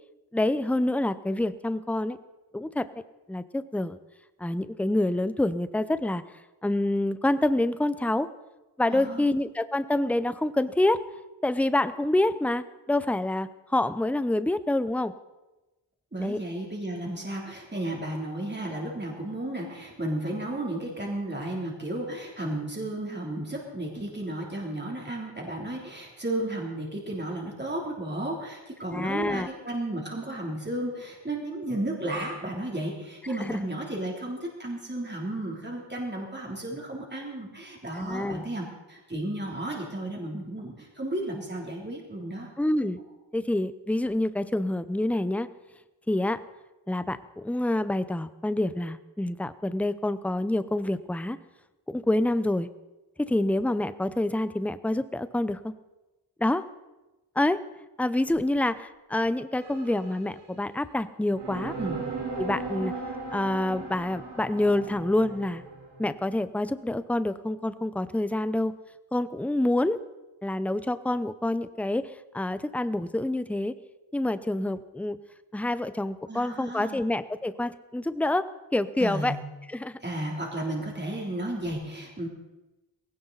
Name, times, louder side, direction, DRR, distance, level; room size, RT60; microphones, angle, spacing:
voice 1, 0.3-2.2 2.5-2.9 3.3-4.0 4.4-6.2 6.6-8.3 8.8-11.0 11.4-15.1 16.2-16.4 28.9-29.5 33.4-33.6 37.9-38.4 42.6-43.0 43.3-45.5 46.1-46.4 46.9-51.4 51.9-52.7 53.3-55.7 56.4-56.6 57.4-57.6 58.0-61.7 62.4-62.9 63.3-65.6 66.0-68.7 69.1-70.0 70.4-73.7 74.1-75.2 75.5-78.5 78.7-79.4 79.7-80.0, left 1 dB, 5° left, 13 dB, 0.6 m, -27 dB
voice 2, 8.9-9.3 16.1-42.5 61.8-62.0 76.2-77.0 79.0-79.4 80.0-82.3, right 1 dB, 25° right, -1 dB, 3.2 m, -33 dB
sound 1, 59.6-60.7 61.3-66.0, right 3 dB, 70° right, 4.2 m, -37 dB
19.5 x 17.0 x 4.0 m, 1.1 s
wide cardioid pair, 80°, 44 cm